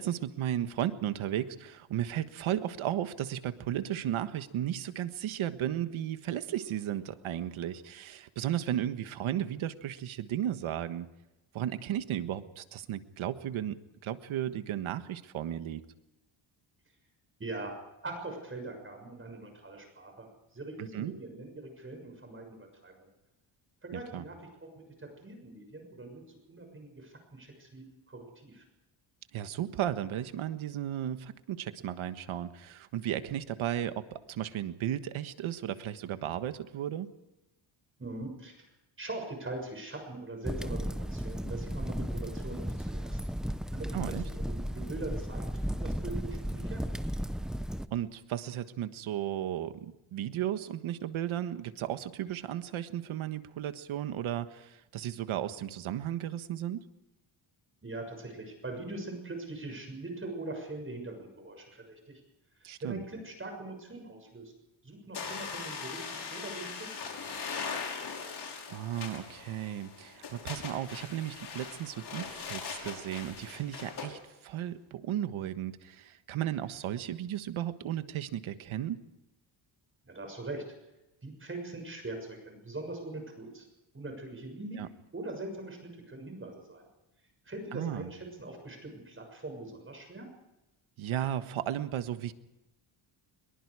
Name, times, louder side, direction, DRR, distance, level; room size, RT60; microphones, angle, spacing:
voice 1, 0.0-11.1 11.5-15.8 20.8-21.1 23.9-24.2 29.3-37.1 43.9-44.2 47.9-56.8 62.6-63.0 68.7-79.0 84.8-84.9 87.7-88.1 91.0-92.3, right 11 dB, 90° right, 10 dB, 1.5 m, -34 dB
voice 2, 17.4-17.7 18.0-23.1 23.8-26.2 26.5-28.6 38.0-38.7 39.0-43.2 43.7-44.0 44.4-45.5 45.7-47.0 57.8-62.2 62.8-64.5 64.8-67.7 80.1-80.6 81.2-83.7 83.9-84.8 85.1-85.8 86.1-86.8 87.5-90.3, right 2 dB, 25° right, 4 dB, 6.5 m, -42 dB
sound 1, 40.4-47.9, equal, ahead, 0.8 m, -35 dB
sound 2, 65.1-74.1, left 5 dB, 55° left, 5.8 m, -40 dB
24.0 x 22.5 x 4.9 m, 0.95 s
cardioid pair, 110°, 47 cm